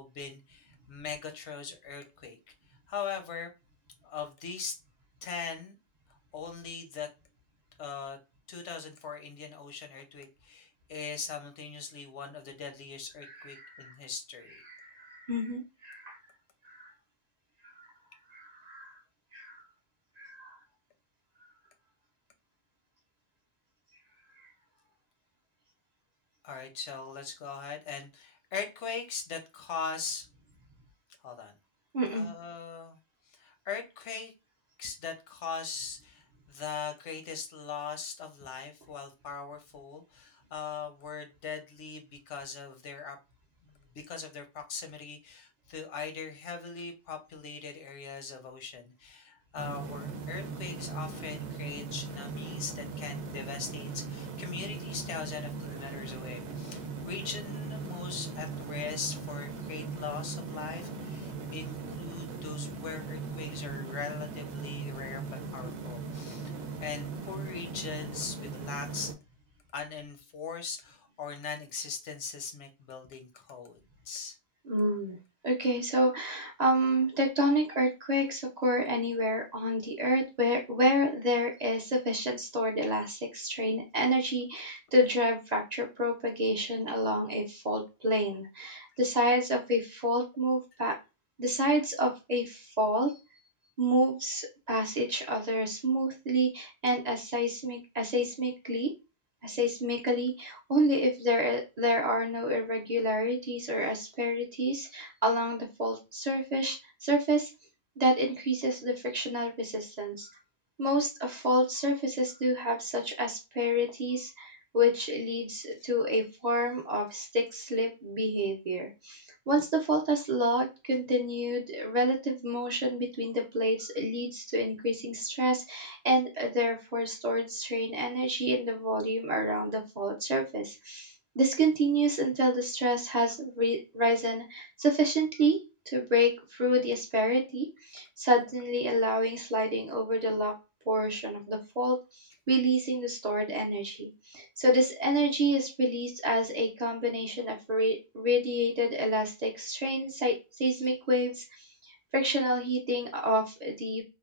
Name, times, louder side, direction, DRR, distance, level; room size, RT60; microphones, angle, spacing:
voice 1, 0.0-2.4 2.9-3.5 4.0-4.7 5.2-5.7 6.1-7.1 7.8-8.2 8.5-14.6 26.4-30.3 31.2-31.5 32.1-33.0 33.4-34.3 34.8-43.2 43.9-66.5 66.8-69.1 69.7-74.4 115.8-115.9, left 6 dB, 90° left, 6 dB, 1.0 m, -40 dB
voice 2, 13.2-13.9 14.7-16.2 16.6-16.9 17.6-17.9 18.3-18.9 19.3-19.6 20.2-20.6 31.9-32.3 74.7-75.2 75.4-91.0 91.4-93.2 93.8-98.9 99.4-107.5 108.0-110.3 110.8-135.6 135.9-140.5 140.9-154.0, equal, 50° right, 1 dB, 0.5 m, -28 dB
sound 1, 49.6-69.1, right 4 dB, 75° right, 0.9 m, -39 dB
3.2 x 2.0 x 2.4 m, 0.27 s
omnidirectional pair, 1.2 m